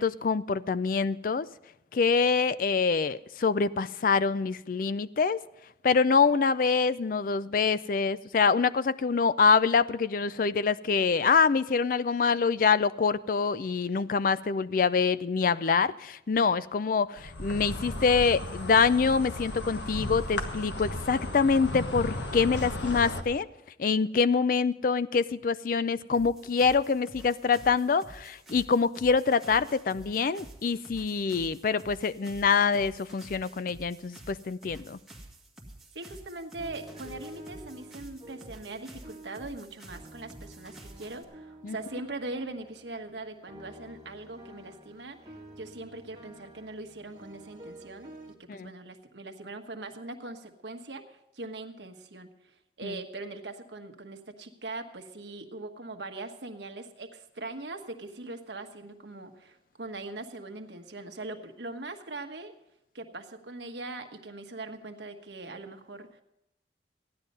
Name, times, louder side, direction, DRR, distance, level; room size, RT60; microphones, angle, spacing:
voice 1, 0.0-1.5 1.9-5.4 5.8-23.5 23.8-35.0 41.6-41.8 48.5-48.7 52.8-52.9, left 5 dB, 50° left, 15 dB, 0.4 m, -25 dB
Insect, 17.2-23.2, left 1 dB, 85° left, 1.4 m, -35 dB
sound 1, 26.1-41.2, right 1 dB, ahead, 1.9 m, -50 dB
voice 2, 35.9-62.5 62.9-66.2, right 2 dB, 85° right, 5 dB, 1.3 m, -41 dB
sound 2, 36.6-39.6 39.9-48.3, equal, 25° right, 1.6 m, -50 dB
15.0 x 10.5 x 5.4 m, 0.84 s
head